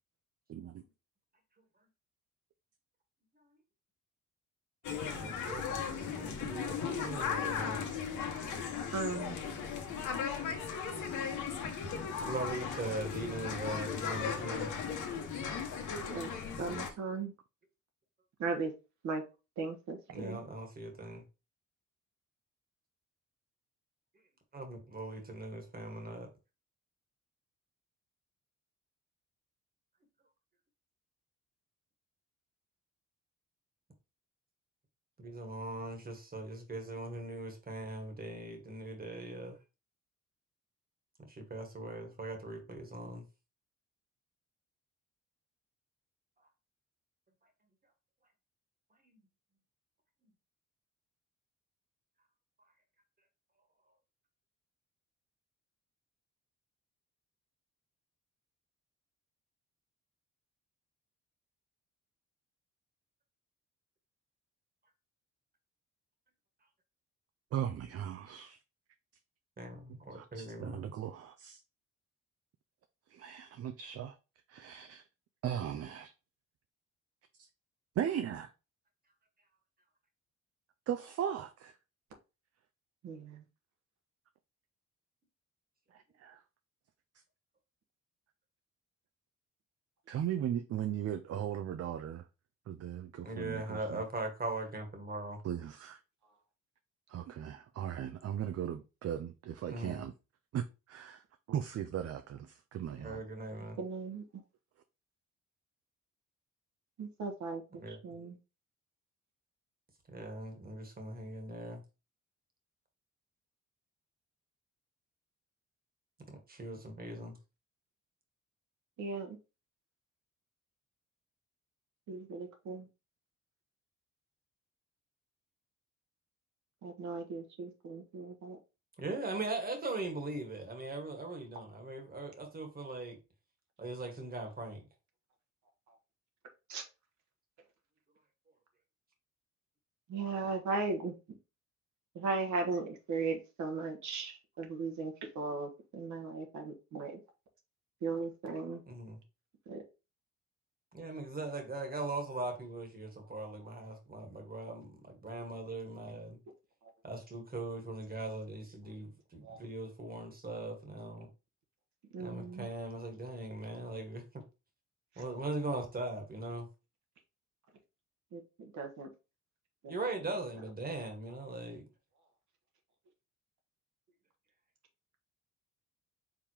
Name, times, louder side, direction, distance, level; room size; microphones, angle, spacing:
voice 1, 0.5-0.8 12.2-12.4 67.5-68.6 70.1-71.6 73.1-74.2 74.5-75.0 75.4-76.1 77.4-77.5 78.0-78.5 80.9-81.7 85.9-86.4 90.1-92.3 92.7-94.0 95.4-96.0 97.1-100.1 100.5-103.2, right 10 dB, 55° right, 0.5 m, -38 dB
sound 1, 4.8-16.9, left 6 dB, 80° left, 1.2 m, -37 dB
voice 2, 5.1-7.8 12.3-14.7 20.1-21.2 24.5-26.3 35.2-39.6 41.2-43.2 49.0-49.2 69.6-70.9 93.2-95.4 99.7-100.0 103.0-103.8 107.8-108.0 110.1-111.8 116.5-117.4 129.0-133.2 133.8-134.8 148.9-149.2 150.9-156.4 157.0-161.3 162.2-164.4 165.2-166.7 169.9-171.8, right 2 dB, 30° right, 1.5 m, -40 dB
voice 3, 8.9-9.4 15.5-15.6 16.1-16.3 16.6-17.3 18.4-18.7 19.0-19.2 19.6-20.4 83.0-83.4 103.8-104.2 107.0-108.4 119.0-119.4 122.1-122.9 126.8-128.6 136.7-136.9 140.1-141.4 142.1-147.2 148.0-148.8 149.7-149.8 153.4-153.8 158.8-158.9 159.4-159.6 162.1-162.7 168.3-169.1 169.8-169.9, right 4 dB, 70° right, 1.2 m, -37 dB
4.8 x 3.6 x 2.8 m
cardioid pair, 90°, 30 cm